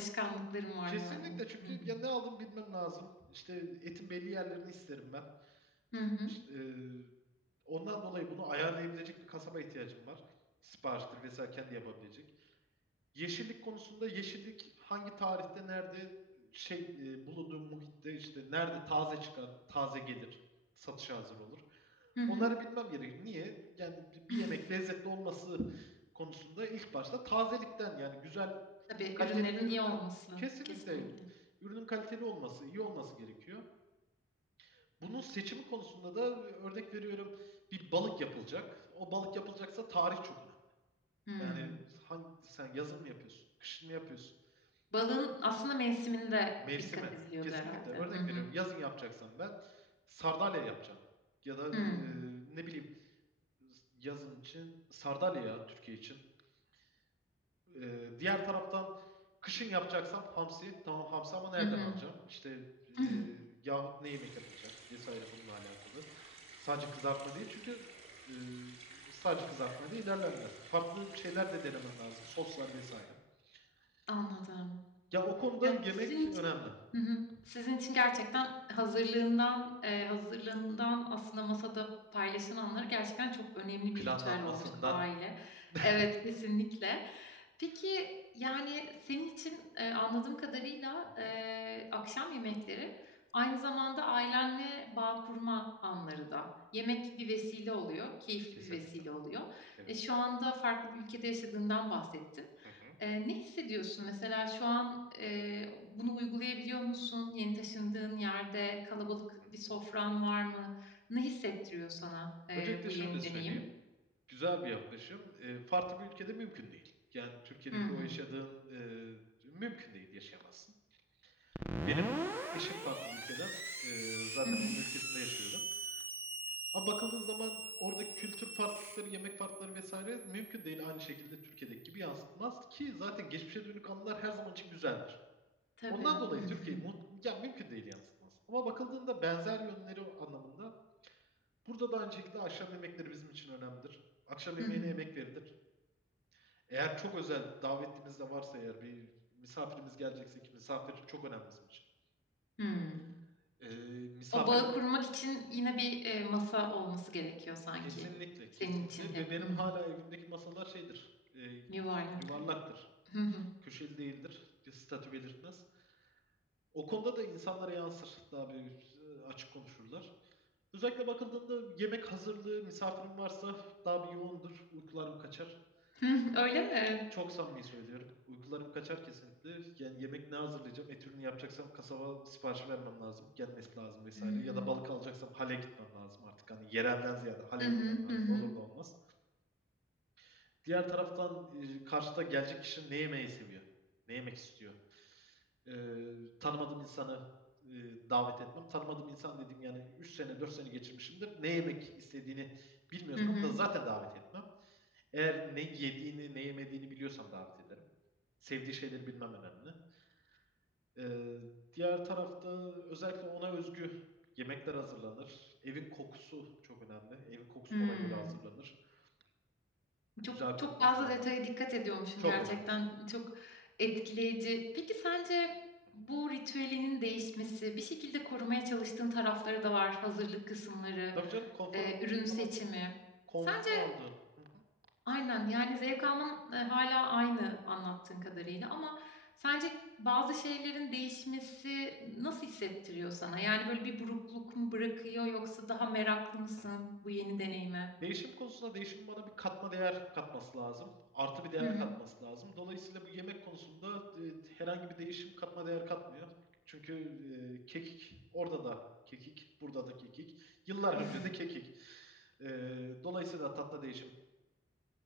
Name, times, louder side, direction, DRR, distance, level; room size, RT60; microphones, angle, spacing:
voice 1, 0.0-1.9 5.9-6.3 22.2-22.4 24.3-24.5 28.9-30.4 30.9-31.2 41.3-41.8 44.9-48.4 51.7-52.1 61.6-62.0 63.0-63.3 74.1-74.8 75.6-75.7 76.0-76.3 76.9-81.9 82.1-88.0 88.3-96.5 96.7-113.6 117.7-118.2 124.4-124.7 135.8-136.8 144.6-145.0 152.6-153.1 154.3-158.1 158.6-159.7 161.7-162.2 163.1-163.5 176.0-177.0 184.2-184.7 187.6-188.5 203.2-203.5 217.7-218.3 220.2-222.4 222.7-224.6 224.9-225.5 225.9-231.1 231.7-232.9 233.5-233.9 235.1-239.7 240.0-247.9 251.6-251.9 261.0-261.2, left 2 dB, 60° left, 1 dB, 4.0 m, -37 dB
voice 2, 0.9-5.2 6.3-7.1 7.7-10.2 10.6-12.2 13.1-16.1 16.4-20.3 20.8-21.6 22.0-28.6 29.2-30.0 30.4-33.6 34.6-34.7 35.0-40.5 41.4-44.3 46.6-47.1 47.4-49.8 50.1-51.0 51.4-52.8 53.6-56.2 57.7-58.9 59.4-62.6 62.9-63.4 63.6-67.9 68.3-73.1 73.5-73.6 75.1-76.7 83.9-85.0 85.7-85.9 91.2-91.3 98.6-98.9 99.8-99.9 102.6-103.0 112.5-113.7 114.3-116.8 117.1-120.7 121.2-121.3 121.9-123.5 123.8-126.0 126.7-135.2 135.9-140.7 141.7-143.9 144.3-145.3 146.7-149.1 149.4-150.2 150.5-151.8 153.6-154.7 157.8-158.7 159.0-161.1 161.3-161.6 162.2-162.9 163.7-165.6 166.7-170.1 170.7-175.5 177.1-187.7 188.0-188.9 190.2-193.6 194.1-195.3 195.7-197.2 197.6-204.1 204.3-204.5 205.1-207.5 208.4-209.7 211.0-211.5 211.7-214.0 214.4-216.5 216.8-218.7 220.3-220.7 221.0-221.1 222.2-222.6 231.1-231.9 232.4-232.5 233.3-234.1 234.4-234.5 248.0-251.9 252.2-256.3 256.7-258.8 259.2-264.1, right 2 dB, 60° right, 3 dB, 3.2 m, -42 dB
sound 1, 64.0-73.0, right 4 dB, 35° right, 5.3 m, -55 dB
Screech, 121.5-132.0, right 2 dB, 15° right, 1.8 m, -42 dB
24.5 x 17.5 x 8.3 m, 1.1 s
head